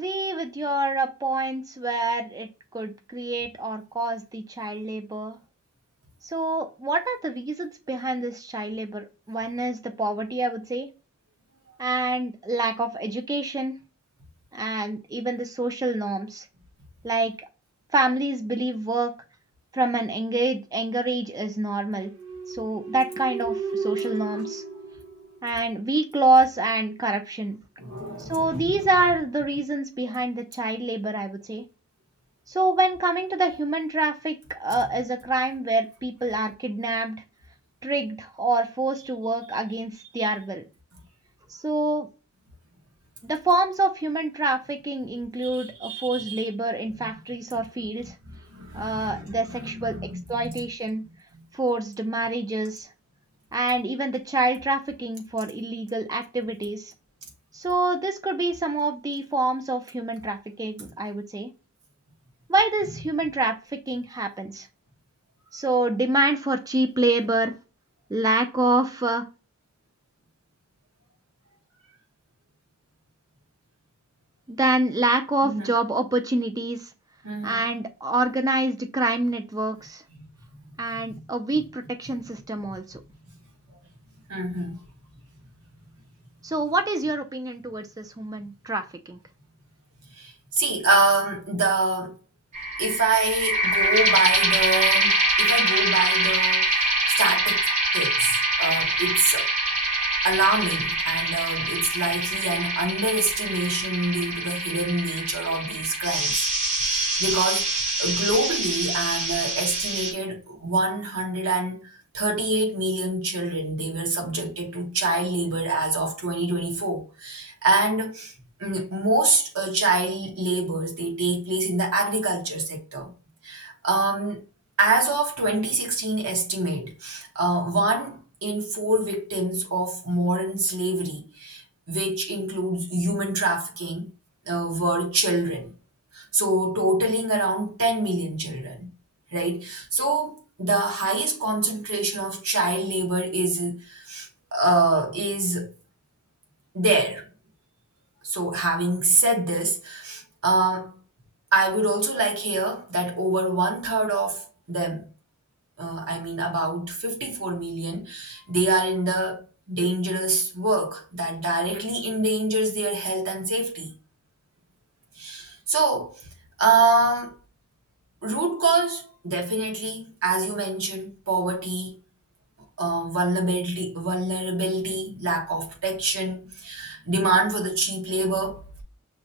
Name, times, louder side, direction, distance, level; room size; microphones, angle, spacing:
voice 1, 0.0-5.4 6.2-10.9 11.8-13.8 14.5-16.5 17.0-17.5 17.9-19.1 19.7-22.1 22.5-24.6 25.4-27.6 28.3-31.6 32.5-37.2 37.8-40.6 41.5-42.1 43.2-48.1 48.7-50.0 50.3-51.0 51.5-52.9 53.5-56.9 57.5-61.5 62.5-64.7 65.5-67.5 68.1-69.2 74.5-76.9 77.4-80.0 80.8-83.0 86.4-89.2, right 2 dB, 15° right, 0.3 m, -26 dB
flute trill, 22.1-25.9, right 5 dB, 85° right, 0.7 m, -33 dB
voice 2, 27.8-28.8 45.4-46.4 48.5-50.6 51.3-51.4 75.4-75.7 77.2-77.6 84.3-84.8 90.2-92.1 92.8-96.9 97.2-97.6 97.9-99.5 100.2-106.4 106.8-118.3 118.6-123.1 123.4-124.4 124.8-134.1 134.5-135.7 136.1-138.9 139.3-145.7 146.7-147.2 148.2-150.9 151.5-155.1 155.8-159.4 159.7-163.9 165.2-166.1 166.6-167.3 168.2-172.0 172.8-178.8, right 2 dB, 70° right, 1.1 m, -25 dB
sound 1, 92.5-110.1, right 2 dB, 30° right, 0.7 m, -24 dB
5.7 x 2.1 x 2.7 m
head